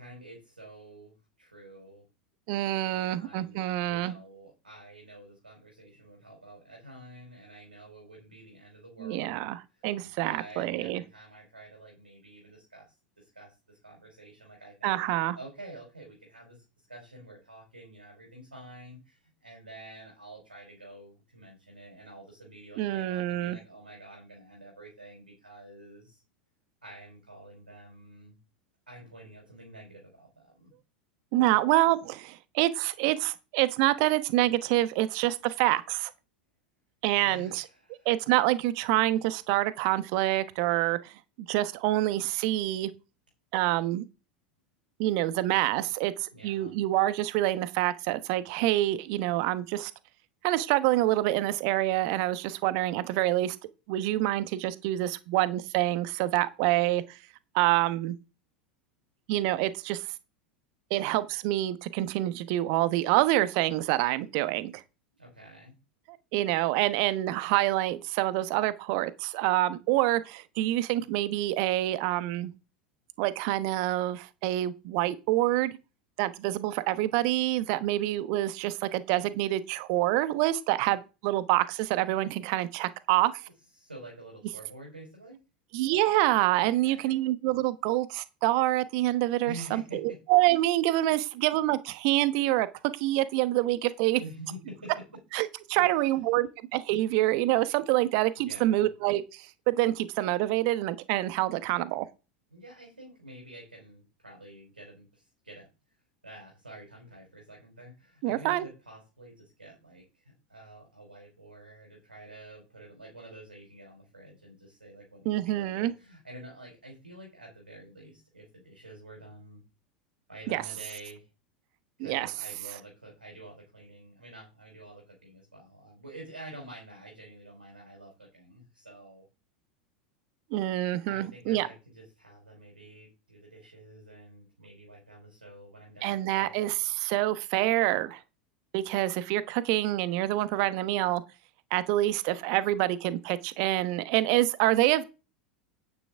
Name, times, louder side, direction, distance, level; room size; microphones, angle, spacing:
voice 1, 0.0-2.0 2.8-9.4 9.7-15.0 15.4-16.6 16.9-26.2 26.8-28.4 28.9-30.7 37.2-38.1 46.3-46.7 65.2-65.7 83.8-85.4 86.8-87.1 89.4-90.2 94.2-94.9 95.7-96.2 98.4-98.9 102.5-105.7 106.2-119.6 120.3-121.3 122.0-129.2 131.0-136.6, right 1 dB, 85° right, 4.4 m, -48 dB
voice 2, 2.5-4.1 9.0-11.0 14.8-15.4 22.8-23.6 31.3-36.1 37.0-37.7 38.0-41.1 41.5-42.9 43.5-44.0 45.0-49.9 50.4-53.6 53.9-57.2 57.5-58.2 59.3-60.1 60.9-64.8 66.3-72.5 73.2-75.8 76.2-83.3 85.7-89.8 90.3-92.7 92.9-94.2 95.3-102.1 108.2-108.7 115.2-115.9 120.5-120.6 122.0-122.3 130.5-131.7 136.0-138.2 138.7-141.2 141.7-145.0, right 16 dB, 50° right, 1.1 m, -26 dB
9.5 x 9.5 x 3.6 m
figure-of-eight pair, 85°, 5 cm